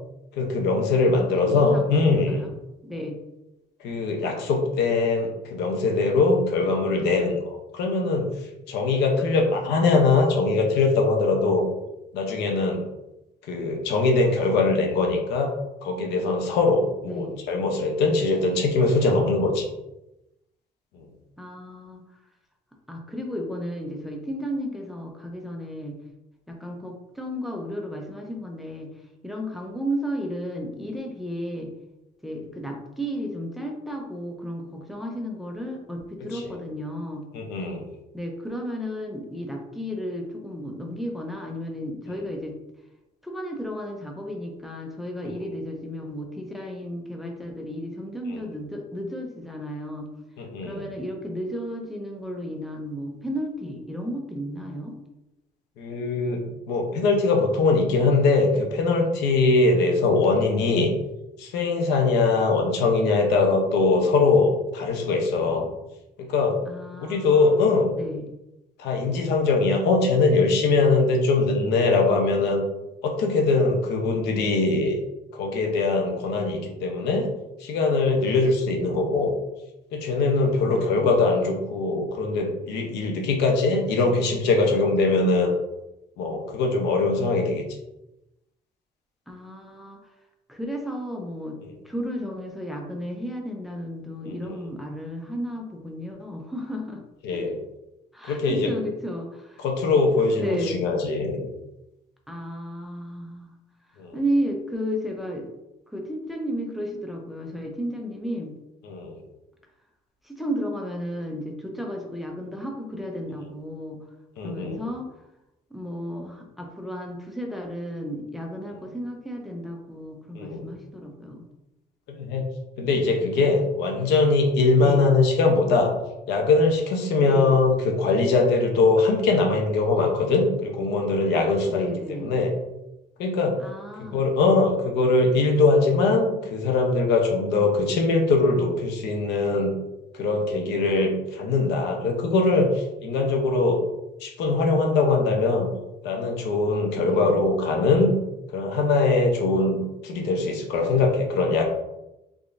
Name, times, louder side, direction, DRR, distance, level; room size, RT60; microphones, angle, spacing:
voice 1, 0.3-2.4 3.8-8.3 8.7-11.7 12.1-12.8 13.5-15.5 15.8-19.7 20.9-21.0 36.3-36.6 37.3-37.8 45.3-45.4 50.4-50.8 55.8-60.9 61.4-65.7 66.2-66.6 67.0-67.9 68.8-72.6 73.0-75.0 75.3-77.3 77.6-79.3 79.9-85.5 86.2-87.6 94.3-94.6 97.2-97.6 98.3-98.7 99.6-101.5 104.0-104.2 108.8-109.2 114.4-114.8 120.3-120.7 122.1-122.4 122.8-126.0 126.3-131.9 132.2-132.5 133.2-133.6 134.1-139.7 140.2-143.8 144.2-145.7 146.0-148.2 148.5-151.6, left 3 dB, 85° left, 2 dB, 0.8 m, -22 dB
voice 2, 1.1-2.5 2.8-3.2 9.2-9.5 17.0-17.4 21.4-22.0 22.9-26.0 26.5-28.9 29.2-31.7 32.2-37.3 38.1-42.6 43.2-50.1 50.6-55.0 66.7-68.3 80.7-81.1 89.3-90.0 90.5-91.6 91.8-97.0 97.3-97.4 98.1-99.6 100.4-100.8 102.3-103.5 103.9-105.5 105.9-108.6 110.2-114.1 114.4-115.1 115.7-121.4 124.8-125.1 127.2-127.6 131.7-132.3 133.6-134.6 147.0-147.4, equal, ahead, 1 dB, 0.6 m, -33 dB
3.5 x 3.5 x 2.6 m, 0.92 s
cardioid pair, 110°, 17 cm